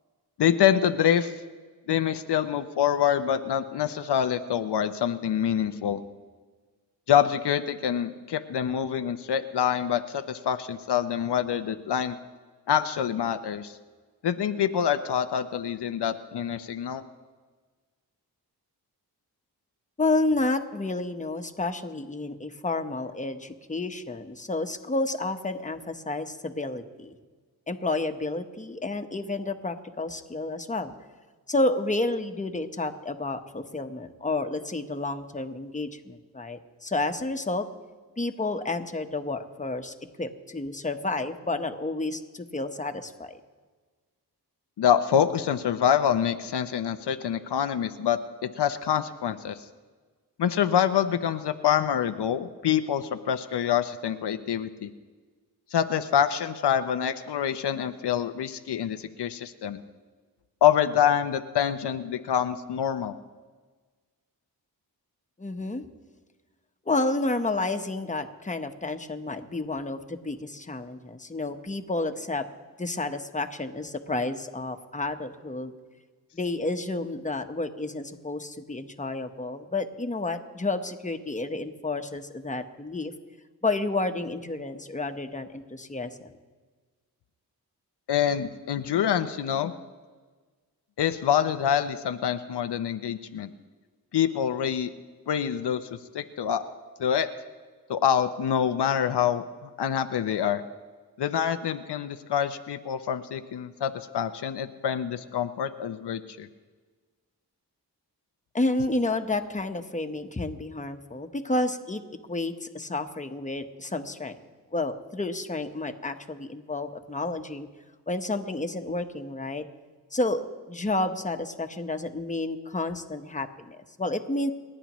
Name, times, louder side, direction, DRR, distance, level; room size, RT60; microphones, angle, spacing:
voice 1, 0.4-1.3 1.9-6.0 7.1-12.2 12.7-13.8 14.2-17.0 44.8-49.6 50.4-54.9 55.7-59.8 60.6-63.2 88.1-89.7 91.0-93.5 94.1-94.9 95.3-95.9 96.1-96.6 97.0-97.3 97.9-100.6 101.2-106.5, left 9 dB, 80° left, 10 dB, 0.7 m, -26 dB
voice 2, 20.0-27.1 27.7-30.9 31.5-37.6 38.2-43.4 65.4-65.8 66.9-72.4 72.8-75.7 76.3-83.1 83.6-86.3 108.5-112.0 112.3-114.3 114.7-117.7 118.1-119.6 120.1-124.5, left 2 dB, 20° left, 7 dB, 1.1 m, -30 dB
29.5 x 9.9 x 3.1 m, 1.4 s
cardioid pair, 60°, 40 cm